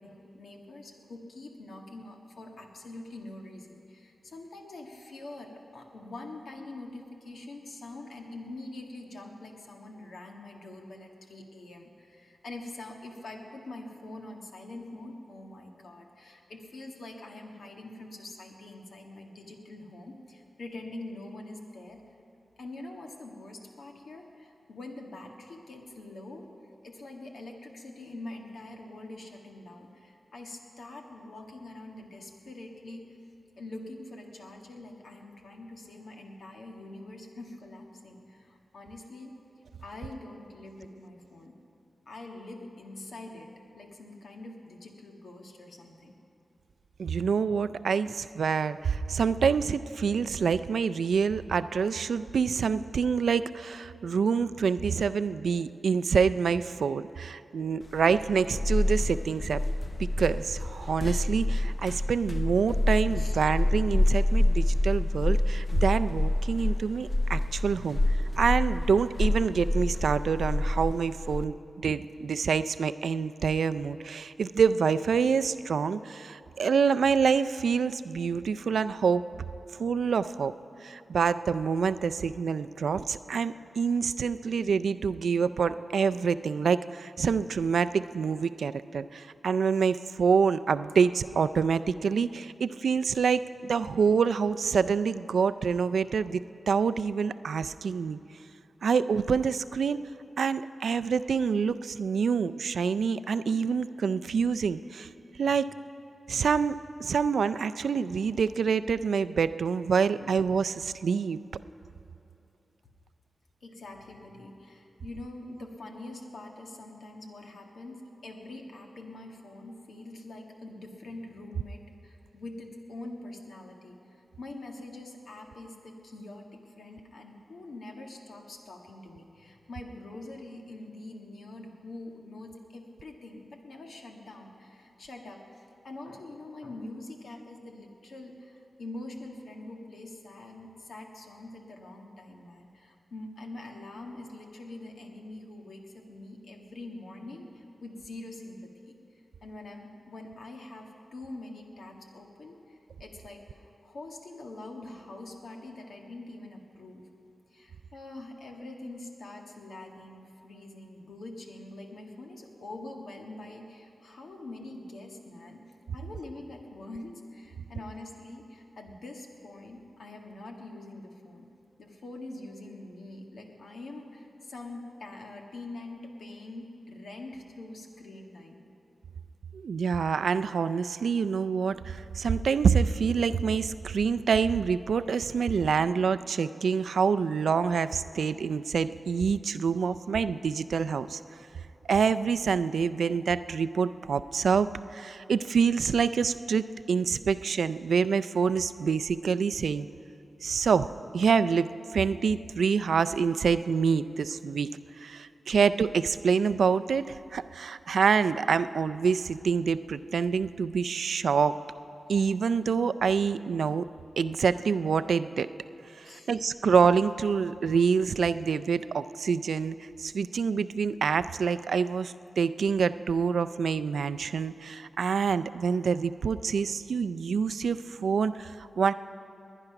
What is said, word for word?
Neighbors who keep knocking on for absolutely no reason. Sometimes I fear uh, one tiny notification sound and immediately jump like someone rang my doorbell at three a m. And if so, if I put my phone on silent mode, oh my god, it feels like I am hiding from society inside my digital home, pretending no one is there. And you know what's the worst part here? When the battery gets low, it's like the electricity in my entire world is shutting down. I start walking around the desperately looking for a charger like I am trying to save my entire universe from collapsing. Honestly, I don't live with my phone. I live inside it like some kind of digital ghost or something. You know what? I swear. Sometimes it feels like my real address should be something like room twenty-seven B inside my phone, n- right next to the settings app. Because honestly, I spend more time wandering inside my digital world than walking into my actual home. And don't even get me started on how my phone de- decides my entire mood. If the Wi Fi is strong, well, my life feels beautiful and hope, full of hope. But the moment the signal drops, I'm instantly ready to give up on everything, like some dramatic movie character. And when my phone updates automatically, it feels like the whole house suddenly got renovated without even asking me. I open the screen and everything looks new, shiny, and even confusing. Like some someone actually redecorated my bedroom while I was asleep. Exactly, buddy. You know, the funniest part is sometimes what happens. Every app in my phone feels like a different roommate with its own personality. My messages app is the chaotic friend and who never stops talking to me. My browser i- in the nerd who knows everything but never shut down, shut up. And also, you know, my music app is the literal emotional friend who plays sad, sad songs at the wrong time, man. Mm, and my alarm is literally the enemy who wakes up me every morning with zero sympathy. And when i'm when I have too many tabs open, it's like hosting a loud house party that I didn't even approve. Ah, everything starts lagging, freezing, glitching. Like my phone is overwhelmed by how many guests, man. Are we living at once? And honestly, at this point, I am not using the phone. The phone is using me. Like I am some ta- uh, tenant paying rent through screen time. Yeah, and honestly, you know what? Sometimes I feel like my screen time report is my landlord checking how long I've stayed inside each room of my digital house. Every Sunday, when that report pops up, it feels like a strict inspection where my phone is basically saying, so, you have lived twenty-three hours inside me this week. Care to explain about it? And I'm always sitting there pretending to be shocked, even though I know exactly what I did. Like scrolling through reels like they were oxygen, switching between apps like I was taking a tour of my mansion. And when the report says you use your phone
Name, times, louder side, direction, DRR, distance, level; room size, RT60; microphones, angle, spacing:
voice 1, 0.0-22.0 22.6-26.5 26.8-33.1 33.6-39.3 39.8-41.5 42.0-46.1 63.1-63.4 105.4-105.6 110.2-110.4 113.6-124.0 124.4-149.0 149.4-157.1 157.5-165.6 165.9-171.5 171.8-178.6 216.0-216.3, left 2 dB, 80° left, 2 dB, 1.6 m, -44 dB
voice 2, 47.0-59.6 60.0-68.0 68.4-79.2 79.7-80.5 80.8-98.2 98.8-100.0 100.4-105.1 105.4-105.7 106.3-111.4 179.5-191.2 191.9-199.9 200.4-200.9 201.1-204.7 205.0-211.5 212.1-213.9 214.2-215.5 216.0-228.9, right 6 dB, 85° right, 13 dB, 0.3 m, -26 dB
sound 1, 58.0-71.4, left 1 dB, 40° left, 0.5 m, -27 dB
20.5 x 10.0 x 5.9 m, 2.8 s
cardioid pair, 60°, 0 cm